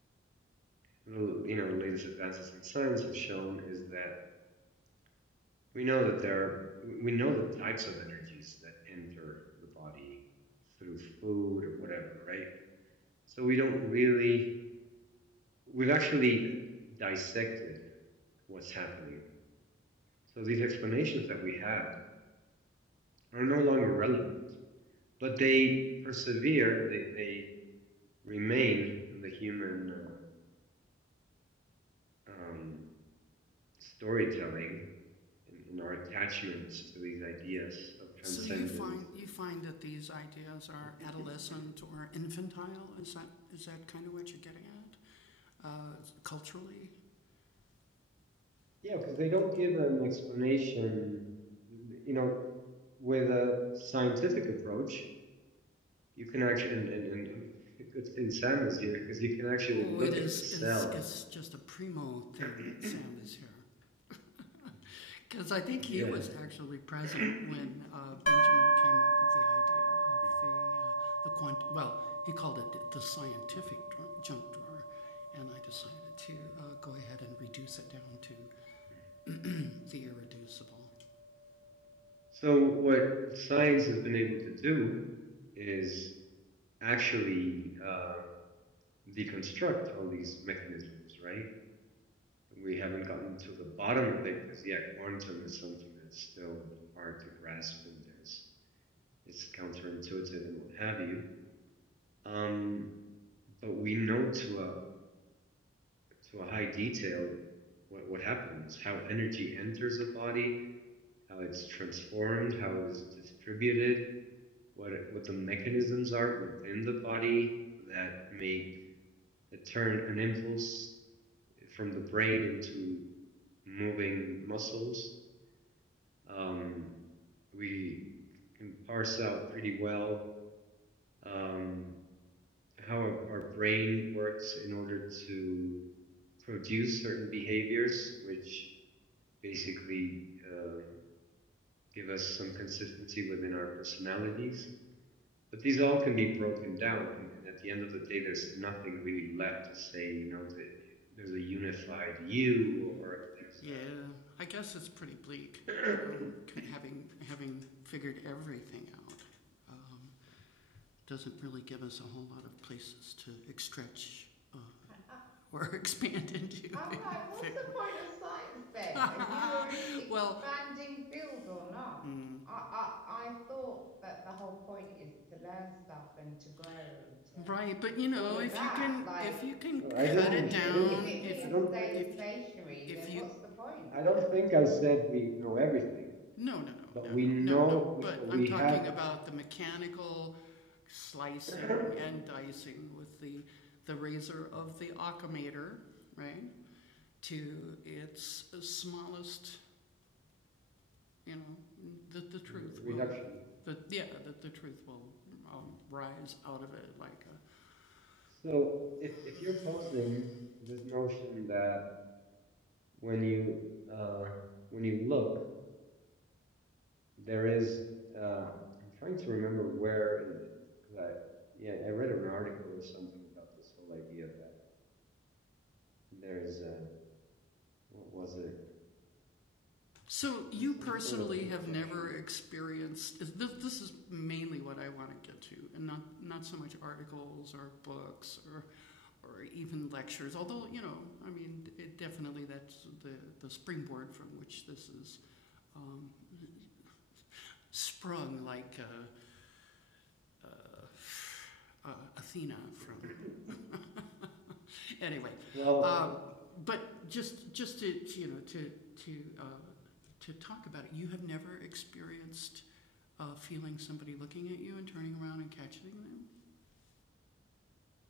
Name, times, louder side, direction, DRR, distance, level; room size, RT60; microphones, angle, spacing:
voice 1, 1.1-4.1 5.7-6.5 6.8-9.4 9.8-10.2 10.8-12.4 13.4-14.4 15.7-16.5 17.0-17.8 18.5-19.2 20.4-21.9 23.3-24.2 25.2-25.7 26.0-27.4 28.2-30.2 32.3-32.8 33.8-34.8 35.5-39.0 41.0-41.3 48.8-51.2 51.7-52.3 53.0-55.1 56.2-57.5 57.9-60.1 60.4-60.9 62.4-63.0 65.9-66.2 67.0-67.7 70.2-70.3 82.4-83.0 83.3-84.9 85.6-86.1 86.8-88.3 89.1-90.8 91.1-91.5 92.6-96.7 97.0-97.1 97.4-98.4 99.3-101.2 102.2-102.9 103.6-104.7 106.3-107.3 107.9-110.5 111.3-113.0 113.5-114.0 114.8-117.5 117.8-118.6 119.6-120.9 121.7-123.0 123.7-125.1 126.3-126.9 127.5-128.0 128.6-130.2 131.2-131.9 132.8-135.8 136.5-138.7 139.4-140.1 140.4-140.9 142.0-144.7 145.5-150.7 151.2-153.8 155.7-156.3 179.8-180.9 181.4-182.0 183.9-186.1 187.0-188.8 191.5-192.0 202.8-203.4 208.4-208.7 209.0-209.1 209.4-210.3 210.6-211.8 213.0-213.6 213.9-214.3 214.7-215.3 217.2-217.8 218.1-218.5 219.0-220.4 220.9-221.1 221.6-223.5 223.8-224.5 226.1-226.9 227.9-228.5 231.1-231.3 253.0-253.6 255.5-255.8, right 1 dB, 40° right, 5 dB, 0.7 m, -34 dB
voice 2, 38.2-47.0 59.7-63.6 64.1-78.9 79.3-80.9 153.6-155.6 155.9-159.4 159.7-160.8 161.1-164.3 164.5-165.0 165.5-167.0 167.4-167.5 168.9-170.5 172.0-172.4 176.6-177.0 177.3-181.4 181.9-182.0 182.9-183.3 186.4-195.8 196.2-199.7 201.3-203.2 203.7-208.3 209.1-210.3 230.1-247.0 247.3-250.0 250.4-253.2 253.5-256.2 256.5-259.7 260.2-262.9 263.2-266.2, left 4 dB, 85° left, 10 dB, 0.5 m, -43 dB
sound 1, 68.3-81.9, right 3 dB, 40° left, 0.8 m, -32 dB
voice 3, 164.9-165.2 166.7-170.1 170.4-172.0 172.5-177.5 178.1-179.4 180.2-183.3 183.6-183.9, right 1 dB, 5° right, -2 dB, 1.5 m, -43 dB
7.8 x 6.0 x 5.0 m, 1.2 s
head